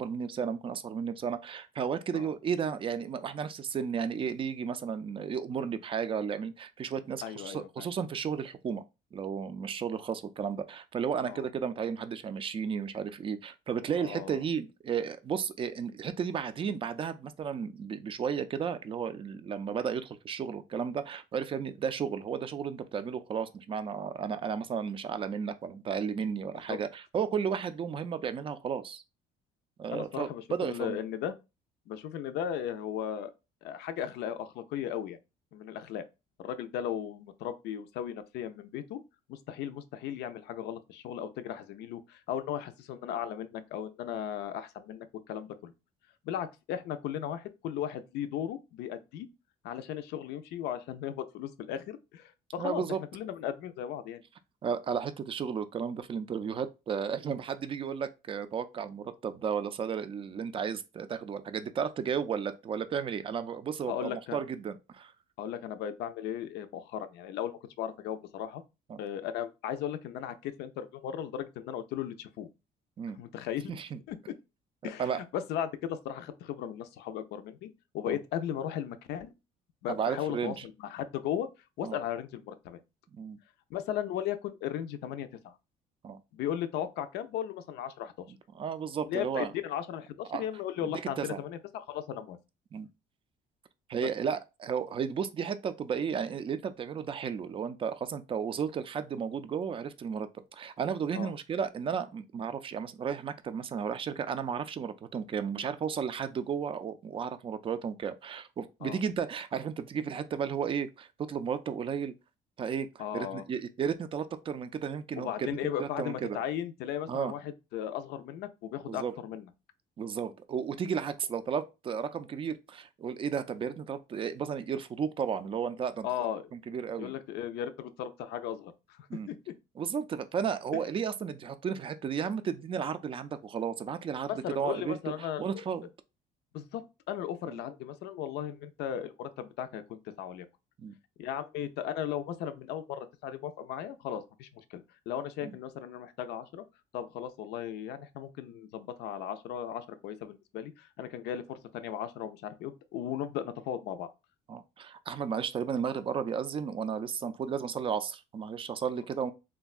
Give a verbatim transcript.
أكبر منّي بسَنة، ممكن أصغر منّي بسَنة، فأوقات كده آه. بيبقوا إيه ده! يعني ما ما إحنا نفس السِن يعني إيه ليه ييجي مثلًا يأمرني بحاجة والّا يعمل في شوية ناس أيوه، خصوصًا أيوه فاهمك. خصوصًا في الشغل الحكومة، لو مش الشغل الخاص والكلام ده، فاللي هو أنا كده، آه. كده متعيّن ما حدّش هيمشّيني مش عارف إيه، فبتلاقي الحتّة آه. دي آآ بُص آآ إن الحتّة دي بعدين بعدها مثلًا ب بشوية كده اللي هو ال لمّا بدأ يدخل في الشغل والكلام ده، وعرف يا ابني ده شغل، هو ده شغل أنت بتعمله وخلاص، مش معنى أنا أنا مثلًا مش أعلى منّك ولا أنت أقل منّي ولا بالضبط. حاجة، هو كل واحد له مهمة بيعملها وخلاص. أنا آآ الصراحة باشوف فبدأوا ال يفهموا. إن ده باشوف إن ده هو حاجة أخلا أخلاقية أوي يعني، من الأخلاق. الراجل ده لو متربي وسَوِي نفسيًا من بيته، مستحيل، مستحيل يعمل حاجة غلط في الشغل أو تجرح زميله أو إن هو يحسّسه إن أنا أعلى منّك أو إن أنا أحسن منّك والكلام ده كُلّه. بالعكس، إحنا كُلّنا واحد، كل واحد ليه دوره بيأدّيه علشان الشغل يمشي وعشان نقبض فلوس في الآخر، آه فخلاص إحنا بالضبط. كُلّنا بني آدمين زي بعض يعني. آآ على حتّة الشغل والكلام ده في الإنترفيوهات لمّا حد بييجي يقول لك توقّع المرتّب ده والّا الsalary اللي أنت عايز ت تاخده والحاجات دي، بتعرف تجاوب والّا ت والّا بتعمل إيه؟ أنا ب بُص هاقول بابقى لك محتار جدًا. هاقول لك أنا بقيت باعمل إيه مؤخرًا، يعني الأول ما كنتش باعرف أجاوب بصراحة، آه. آآ أنا عايز أقول لك إن أنا عكّيت في interview مرّة لدرجة إن أنا قُلت له اللي تشوفوه، إمم. متخيّل؟ أنا بس بعد كده الصراحة خدت خبرة من ناس صحابي أكبر منّي، آه. وبقيت قبل ما أروح المكان ب أبقى عارف باحاول الrange. أتواصل مع حد جوّه آه. وأسأل على range المرتبات، إمم. مثلًا وليكن الrange تمانية، تسعة آه. بيقول لي توقّع كام؟ باقول له مثلًا عشرة، حداشر آه بالضبط، يا اللي إمّا هو يدّيني العشرة، الحداشر ع يا إمّا يقول لي والله أدّيك إحنا عندنا التاسعة. تمانية، تسعة خلاص أنا موافق. إمم. هي بس. لأ، هو هي بُص دي حتّة بتبقى إيه، يعني اللي أنت بتعمله ده حلو، اللي هو أنت خلاص أنت وصلت لحد موجود جوّه وعرفت المرتّب. أنا بتواجهني آه. المشكلة إن أنا م ما أعرفش، يعني مثلًا رايح مكتب مثلًا أو رايح شركة، أنا ما أعرفش مرتّباتهم كام ومش عارف أوصل لحد جوّه و وأعرف مرتّباتهم كام. وف آه. بتيجي أنت عارف أنت بتيجي في الحتّة بقى اللي هو إيه، تطلب مرتّب قليل، فإيه، يا ريتني آه. ي يا ريتني طلبت أكتر من كده يمكن هو كان وبعدين يمكن إيه، ب في أكتر بعد من ما كده. تتعيّن تلاقي مثلًا آه. واحد أصغر منّك وبياخد بالضبط. أكتر منّك. بالضبط، و وتيجي العكس لو طلبت رقم كبير يقول إيه ده، طب يا ريتني طلبت آآ مثلًا يرفضوك طبعًا، اللي هو أنت لأ ده أنت طلبت آه. رقم كبير يقول أوي. لك آآ يا ريتك كنت طلبت حاجة أصغر. إمم. بالضبط، ف فأنا هو ليه أصلًا أنت يحطّني في الحتّة دي، يا عم تدّيني العرض اللي عندك وخلاص، ابعت لي العرض كده مثلًا وأنا قُل لي قبلته مثلًا أنا ال ونتفاوض. بالضبط، أنا الoffer اللي عندي مثلًا والله إن أنت المرتب بتاعك هيكون تسعة وليكن، إمم. يا عمي ت أنا لو مثلًا من أول مرّة تسعة دي موافقة معايا خلاص ما فيش مشكلة، لو أنا شايف إمم. إن مثلًا أنا محتاج عشرة طب خلاص والله يعني إحنا ممكن نضبّطها على عشرة، عشرة كويسة بالنسبة لي، أنا كان جاي لي فرصة تانية بعشرة ومش عارف إيه وبت ونبدأ نتفاوض مع بعض. آه. أحمد معلش تقريبًا المغرب قرّب يأذن وأنا لسه المفروض لازم أصلّي العصر، فمعلش أصلّي كده و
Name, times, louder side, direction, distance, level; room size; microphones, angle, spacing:
voice 1, 0.0-8.8 9.1-29.0 29.8-31.0 52.6-53.0 54.6-65.1 68.9-69.0 73.0-73.2 73.7-74.0 75.0-75.2 78.1-78.2 79.9-80.6 81.8-82.0 83.1-83.4 86.0-86.2 88.3-89.5 90.3-90.4 90.9-91.4 92.7-92.9 93.9-112.1 112.6-116.4 117.1-117.3 118.9-119.1 120.0-126.1 126.5-127.1 129.1-129.3 129.8-135.9 137.5-137.6 140.8-140.9 145.4-145.5 154.5-159.3, right 7 dB, 30° right, 0.3 m, -33 dB
voice 2, 7.2-7.9 11.2-11.5 14.0-14.4 26.7-26.8 29.9-31.3 31.9-33.3 33.6-35.2 35.5-36.0 36.4-39.0 39.3-45.7 46.2-49.3 49.6-54.2 63.9-64.4 65.4-68.6 69.0-72.5 73.2-73.7 74.1-74.2 74.8-79.3 79.8-81.5 81.8-82.8 83.7-85.5 86.3-88.3 89.1-92.4 94.0-94.1 101.1-101.3 108.8-109.0 113.0-113.4 115.1-119.4 126.0-126.5 127.0-129.0 129.3-129.5 130.7-130.8 134.3-135.6 136.5-140.5 141.2-146.6 146.9-154.1, left 10 dB, 75° left, 0.4 m, -36 dB
3.5 x 2.1 x 2.3 m
cardioid pair, 110°, 17 cm